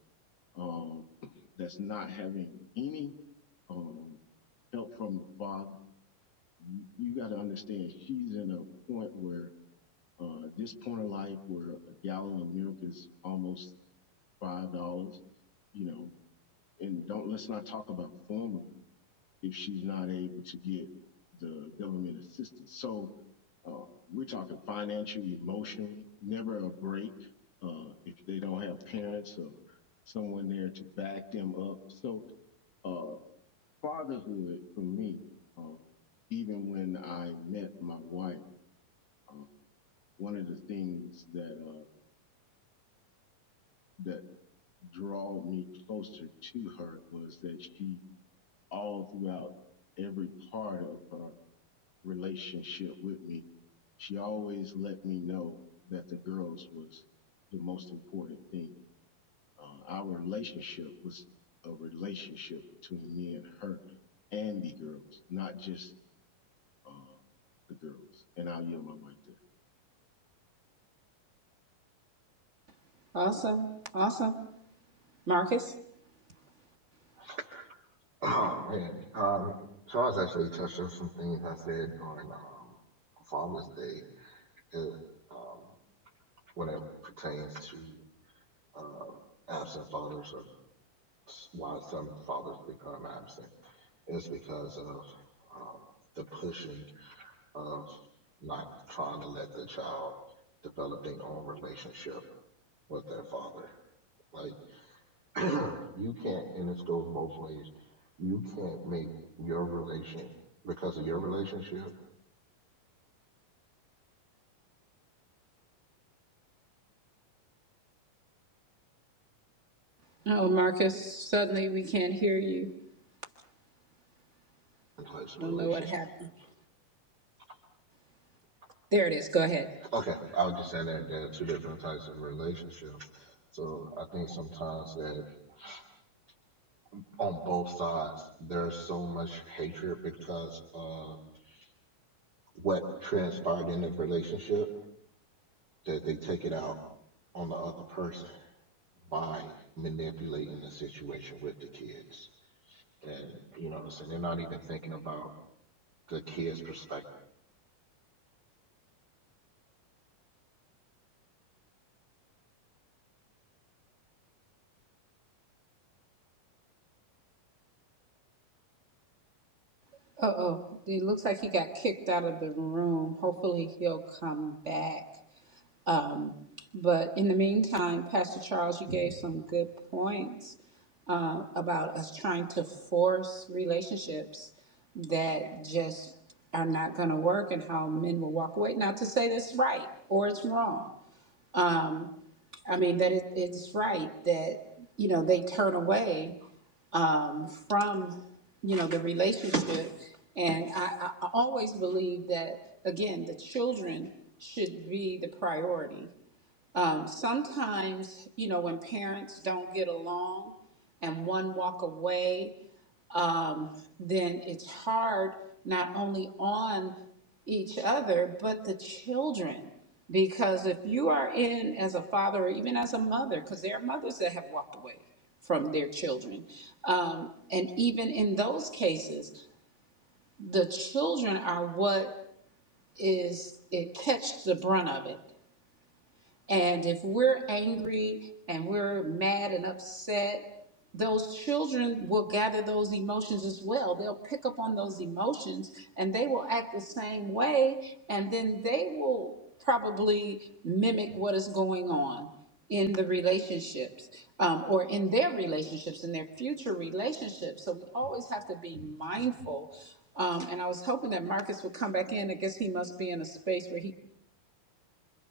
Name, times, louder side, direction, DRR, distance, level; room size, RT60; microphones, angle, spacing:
voice 1, 0.5-3.1 3.7-4.2 4.7-5.8 6.6-9.5 10.2-13.7 14.4-15.2 15.7-16.1 16.8-18.7 19.4-20.9 21.3-23.1 23.6-27.3 27.6-28.0 28.3-29.8 30.1-32.2 32.8-33.2 33.8-35.2 35.6-35.8 36.3-38.4 39.3-39.5 40.2-41.9 44.0-44.2 44.8-48.0 48.7-49.5 50.0-51.3 52.0-53.4 54.0-55.6 55.9-57.0 57.5-58.7 59.6-61.2 61.6-62.6 62.9-63.8 64.3-65.9 66.8-67.2 67.8-69.4, left 7 dB, 55° left, 7 dB, 2.4 m, -38 dB
voice 2, 73.1-74.4 75.3-75.7 120.2-122.7 125.4-126.3 128.9-129.7 170.2-175.0 175.9-180.5 181.1-184.5 184.9-186.1 186.5-190.9 191.5-192.1 192.5-196.4 196.9-198.3 198.6-204.1 204.4-206.1 206.7-210.5 211.0-212.5 213.1-213.7 214.0-215.4 215.6-216.9 217.5-219.7 220.1-225.0 225.5-229.5 230.4-232.2 233.0-235.2 236.5-240.5 240.9-249.3 249.6-252.3 252.7-263.9, right 2 dB, 50° right, 4 dB, 0.8 m, -30 dB
voice 3, 77.2-77.7 78.2-79.5 79.9-82.8 83.3-85.0 85.3-85.7 86.6-88.0 88.7-89.2 89.5-90.5 91.3-95.8 96.1-98.1 98.4-100.2 100.6-102.2 102.9-103.8 104.3-105.0 105.3-107.7 108.2-109.1 109.4-110.3 110.6-111.9 125.0-125.9 127.5-127.6 129.9-135.8 136.9-141.2 141.4-141.7 142.5-144.7 145.8-146.8 147.3-148.5 149.1-152.3 152.7-155.3 156.1-157.0, right 2 dB, 30° right, 0 dB, 2.5 m, -36 dB
27.5 x 27.0 x 6.8 m, 0.67 s
omnidirectional pair, 3.8 m